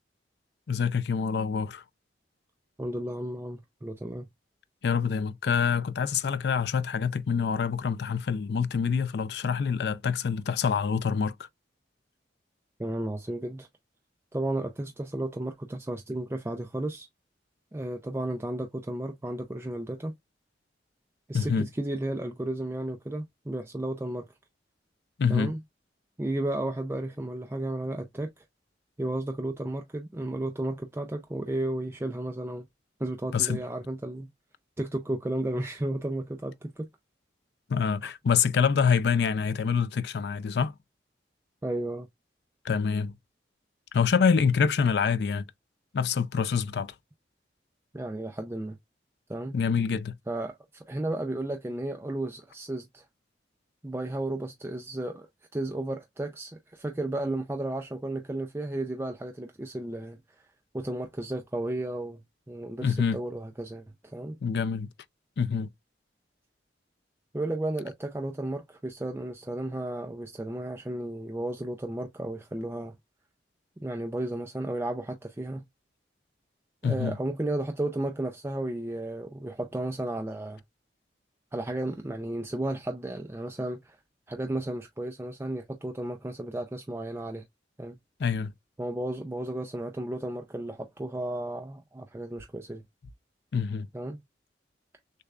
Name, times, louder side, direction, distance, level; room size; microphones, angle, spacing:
voice 1, 0.7-1.8 4.8-11.3 21.3-21.7 25.2-25.5 33.3-33.6 37.7-40.7 42.6-43.2 43.9-45.5 45.9-46.9 49.5-50.1 62.8-63.2 64.4-64.9 65.4-65.7 76.8-77.2 88.2-88.5 93.5-93.9, left 6 dB, 65° left, 0.4 m, -26 dB
voice 2, 2.8-4.3 12.8-13.7 14.3-17.1 17.7-20.1 21.3-24.3 25.3-25.6 26.2-28.4 29.0-32.6 33.0-34.3 34.8-36.9 38.0-38.1 41.6-42.1 47.9-48.8 49.3-49.6 50.3-53.0 53.8-55.3 55.5-60.2 60.7-64.4 67.3-72.9 73.8-75.7 76.8-80.6 81.5-84.0 84.3-87.4 87.8-88.0 88.8-92.8 93.9-94.2, right 1 dB, 15° right, 0.4 m, -33 dB
6.5 x 2.3 x 2.4 m
head